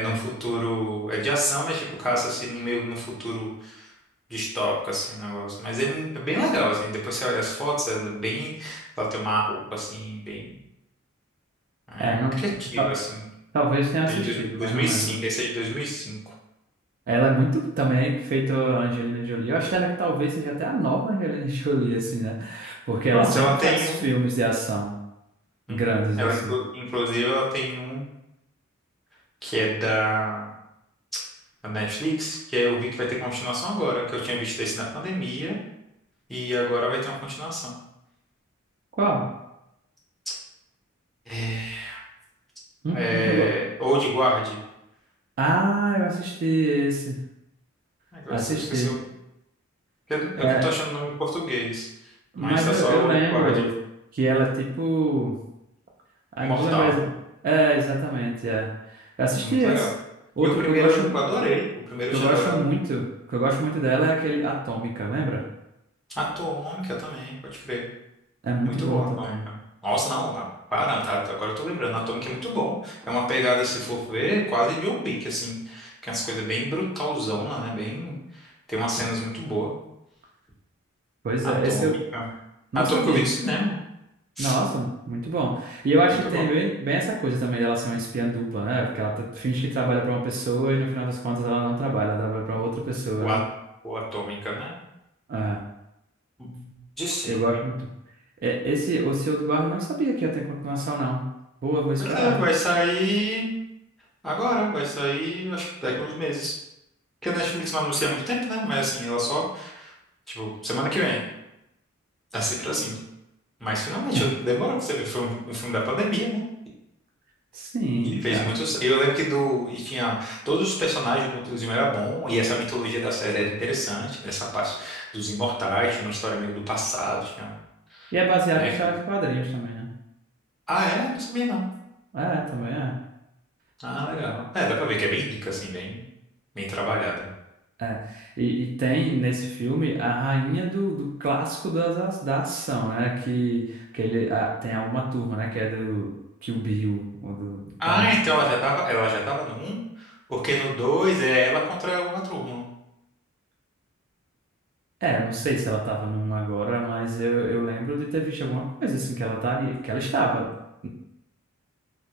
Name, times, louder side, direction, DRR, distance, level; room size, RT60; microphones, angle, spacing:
voice 1, 0.0-3.9 4.3-10.6 11.9-13.2 14.1-16.2 22.6-22.7 23.1-24.0 25.7-25.8 26.2-28.1 29.4-30.5 31.6-35.6 36.3-37.7 41.3-42.0 42.9-44.6 48.1-49.0 50.1-51.9 52.4-53.6 56.4-56.9 59.4-59.9 60.4-62.7 66.1-67.9 68.7-69.6 69.8-79.7 81.4-82.2 82.7-83.7 84.4-84.5 86.2-86.4 93.2-93.4 93.8-94.8 96.4-97.4 102.0-103.5 104.2-106.6 107.2-109.9 110.3-111.2 112.3-113.0 113.6-116.5 117.9-127.6 127.9-128.1 128.6-128.7 130.7-131.6 133.8-136.0 136.5-137.3 147.8-152.6, equal, ahead, -6 dB, 0.6 m, -27 dB
voice 2, 12.0-12.4 12.8-12.9 13.5-15.2 17.1-25.0 25.7-26.5 39.0-39.3 42.8-43.5 45.4-47.2 48.3-48.9 50.4-50.7 52.3-53.7 54.1-55.4 56.4-57.1 57.4-59.9 60.4-61.2 62.1-63.0 63.3-65.4 68.4-69.4 81.2-82.0 82.7-83.3 84.4-93.4 95.3-95.6 97.3-97.9 98.4-101.3 101.6-102.4 114.1-114.2 117.5-118.5 128.1-129.9 132.1-133.0 137.8-146.1 146.4-147.6 147.9-148.1 155.0-160.5, right 2 dB, 45° right, -1 dB, 0.3 m, -25 dB
2.1 x 2.1 x 2.7 m, 0.84 s
head